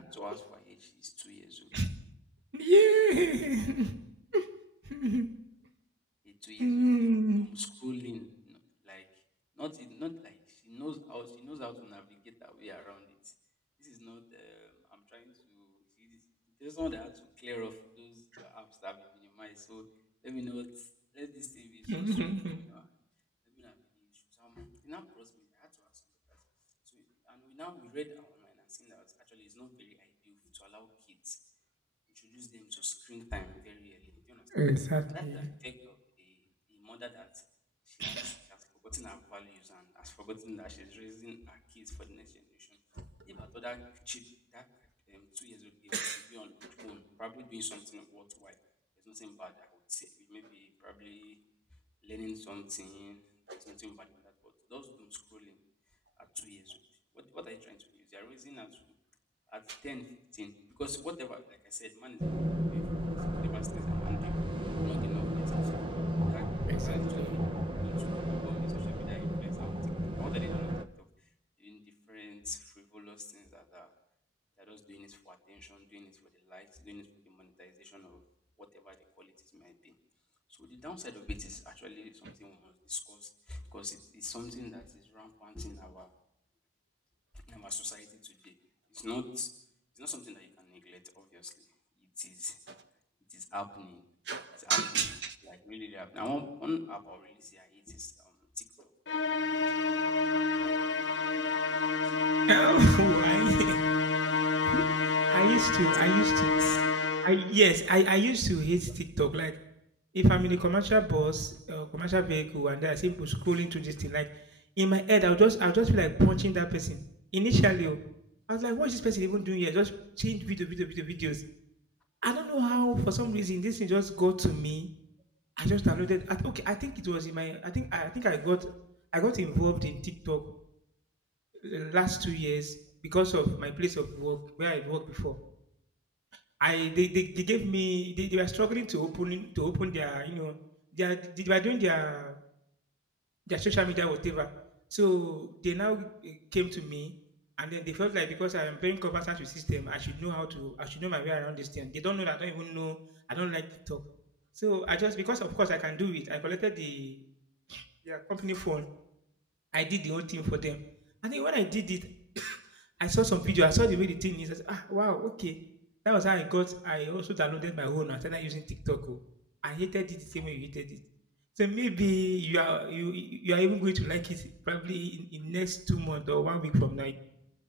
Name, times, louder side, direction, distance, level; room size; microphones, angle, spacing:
voice 1, 0.0-1.7 6.2-8.6 8.8-9.0 9.6-13.1 13.8-16.2 16.6-19.8 20.2-20.9 21.1-22.2 22.5-22.9 23.5-24.1 24.4-25.9 26.3-26.4 26.9-30.9 31.2-31.4 32.1-34.4 35.1-36.4 36.7-37.3 37.9-42.7 43.3-44.2 44.5-44.7 45.1-48.6 49.0-51.4 52.0-53.2 53.5-55.6 56.3-56.8 57.1-58.8 59.5-62.3 62.7-63.0 63.4-64.3 64.8-65.7 66.3-66.5 66.8-67.2 67.8-68.0 68.4-69.8 70.2-70.7 71.6-71.8 72.1-73.9 74.6-78.2 78.6-79.9 80.5-86.1 87.5-88.5 88.9-89.5 90.0-91.5 92.0-92.6 93.3-94.0 94.6-95.1 95.4-98.9 99.6-99.8 100.2-100.9 101.8-102.1 104.7-104.9 105.4-106.0 106.6-106.9 170.4-170.5, left 2 dB, 5° left, 3.3 m, -46 dB
voice 2, 2.5-4.0 4.3-4.6 4.9-5.4 6.6-7.6 18.3-18.4 21.9-22.6 34.5-35.5 38.0-38.4 45.9-46.3 53.5-53.6 66.7-67.4 94.3-95.3 102.5-103.9 104.7-104.8 105.3-106.6 107.2-109.7 110.1-114.4 114.8-117.0 117.3-118.1 118.5-121.5 122.2-124.9 125.6-128.7 129.1-130.5 131.6-132.7 133.0-135.4 136.6-140.6 140.9-142.4 143.5-144.6 144.9-147.1 147.6-153.0 153.3-154.0 154.6-157.2 157.7-158.9 159.7-160.9 161.2-162.1 162.3-162.6 163.0-165.7 166.0-169.2 169.6-171.0 171.6-177.1, right 2 dB, 65° right, 1.6 m, -29 dB
Under the bridge, 62.2-70.8, equal, 25° right, 1.3 m, -33 dB
Musical instrument, 99.1-107.6, left 4 dB, 75° left, 1.3 m, -28 dB
28.5 x 15.5 x 5.9 m
head